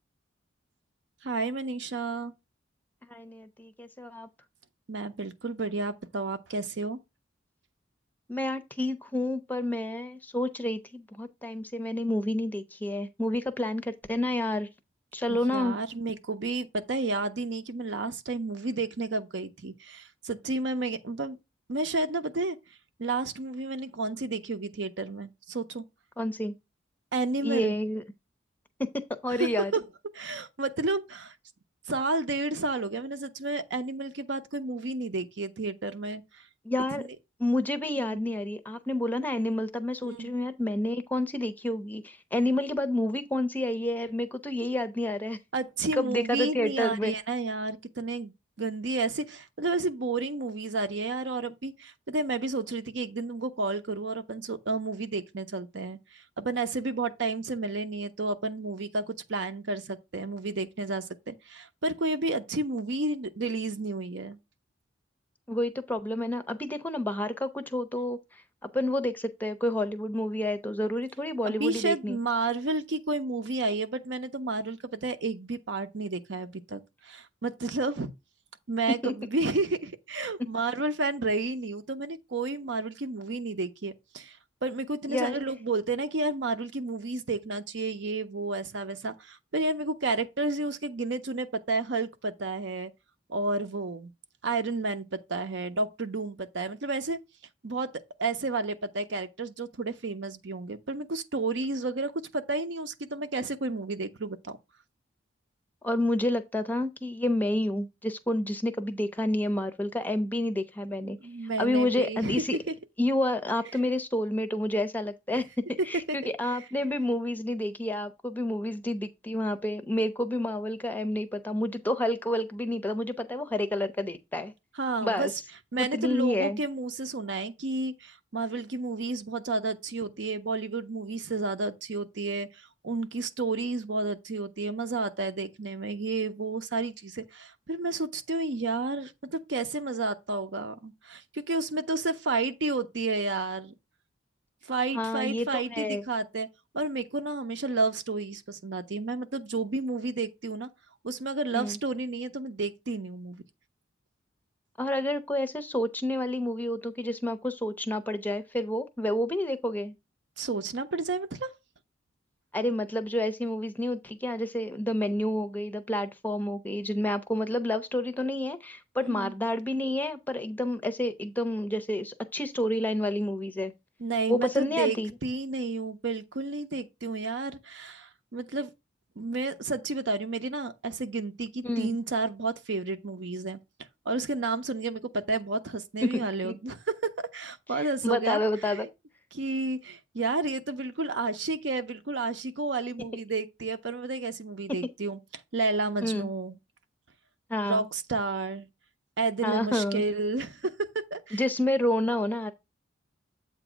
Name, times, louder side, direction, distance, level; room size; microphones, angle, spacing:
voice 1, 1.2-2.3 4.9-7.0 15.3-21.4 21.7-22.6 23.0-25.8 27.1-27.7 29.3-29.8 30.1-31.3 31.9-36.2 36.9-37.1 38.0-38.2 40.0-40.3 45.5-48.3 48.6-64.4 71.5-78.1 78.7-84.4 84.6-92.9 93.3-94.1 94.4-97.2 97.6-97.9 98.2-104.6 111.2-112.7 116.1-116.2 116.5-116.6 124.8-125.3 125.7-143.7 144.7-146.5 146.7-150.7 151.0-153.4 160.4-161.5 169.0-169.3 174.0-178.7 179.2-183.6 184.1-188.9 189.3-196.6 197.6-198.7 199.2-201.4, right 3 dB, 70° right, 0.7 m, -31 dB
voice 2, 3.1-4.3 8.3-14.7 15.1-15.8 26.2-26.5 27.4-28.0 28.8-29.7 36.6-37.0 37.4-45.4 45.9-47.1 65.5-68.2 68.7-72.2 79.0-79.1 85.1-85.3 105.8-111.2 111.6-112.6 113.0-115.4 115.9-124.5 125.0-125.3 125.8-126.6 144.9-146.0 151.5-151.8 154.8-159.9 162.5-173.7 174.3-175.1 181.6-182.0 186.0-186.1 186.4-186.6 187.7-188.9 196.0-196.3 197.5-197.9 199.4-200.0 201.3-202.5, left 1 dB, 10° left, 0.6 m, -29 dB
8.0 x 2.7 x 6.0 m
head